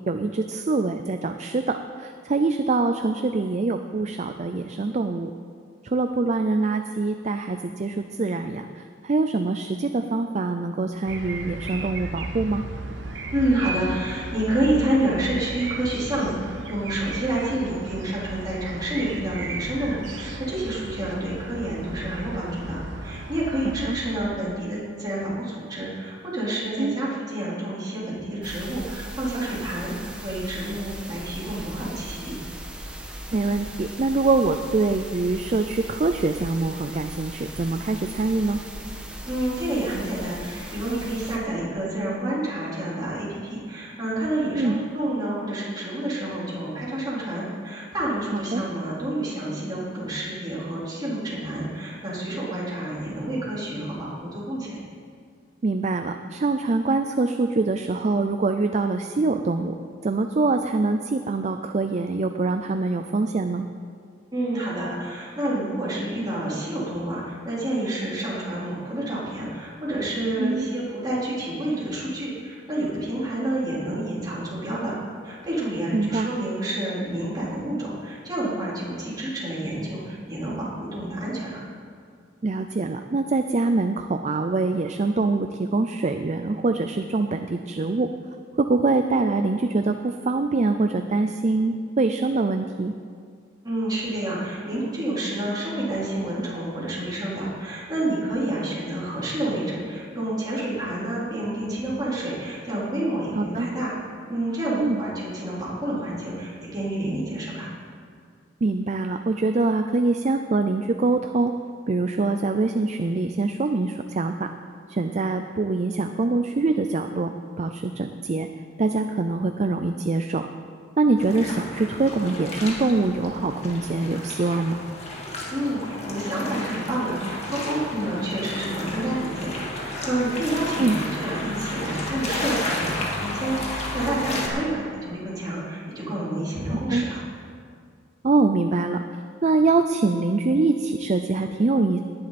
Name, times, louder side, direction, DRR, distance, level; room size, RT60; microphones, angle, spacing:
voice 1, 0.1-5.3 5.8-8.7 9.0-12.6 23.6-24.0 26.8-27.0 33.3-38.6 44.5-44.8 48.3-48.6 55.6-59.7 60.0-63.7 70.4-70.7 75.9-76.3 82.4-88.1 88.6-92.9 103.4-103.7 104.8-105.0 108.6-111.5 111.9-114.5 114.9-118.5 118.8-120.5 121.0-124.8 130.8-131.0 136.9-137.1 138.2-139.0 139.4-142.0, right 3 dB, 40° right, 7 dB, 0.5 m, -24 dB
sound 1, 11.1-24.2, right 2 dB, 75° right, 1.1 m, -35 dB
voice 2, 13.3-32.4 39.2-54.8 64.3-74.9 75.2-81.6 93.6-103.9 104.3-107.7 125.5-137.2, right 1 dB, 20° right, -7 dB, 4.0 m, -29 dB
sound 2, 28.4-41.4, right 1 dB, 5° right, 1.2 m, -38 dB
sound 3, 121.2-134.5, left 1 dB, 35° left, 2.0 m, -32 dB
18.5 x 10.5 x 4.2 m, 2.1 s
head